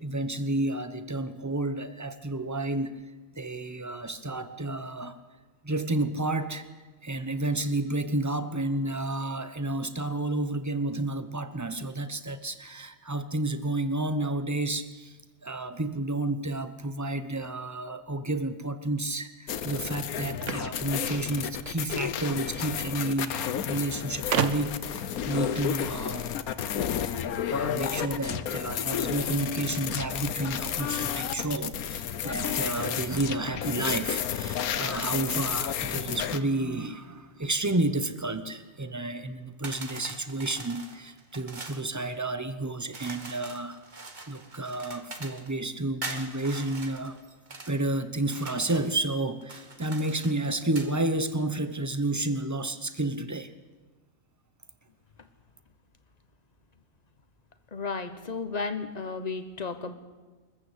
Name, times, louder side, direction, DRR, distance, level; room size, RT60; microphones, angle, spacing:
voice 1, 0.0-3.0 3.3-5.2 5.6-6.6 7.0-15.2 15.4-26.3 27.4-43.8 44.3-47.2 47.7-53.5, right 2 dB, 15° right, 11 dB, 0.7 m, -31 dB
tb field burrito, 19.5-36.4, left 9 dB, 75° left, 1.3 m, -31 dB
sound 1, 20.4-21.8 22.9-23.0 23.2-23.3 24.3-25.0, right 8 dB, 60° right, 1.1 m, -31 dB
sound 2, 39.6-41.8 42.9-45.5 46.0-47.8 48.2-48.9 49.4-50.9, right 3 dB, 30° right, 1.6 m, -42 dB
voice 2, 57.7-60.0, left 4 dB, 30° left, 10 dB, 1.2 m, -33 dB
23.0 x 14.5 x 8.3 m, 1.3 s
omnidirectional pair, 1.6 m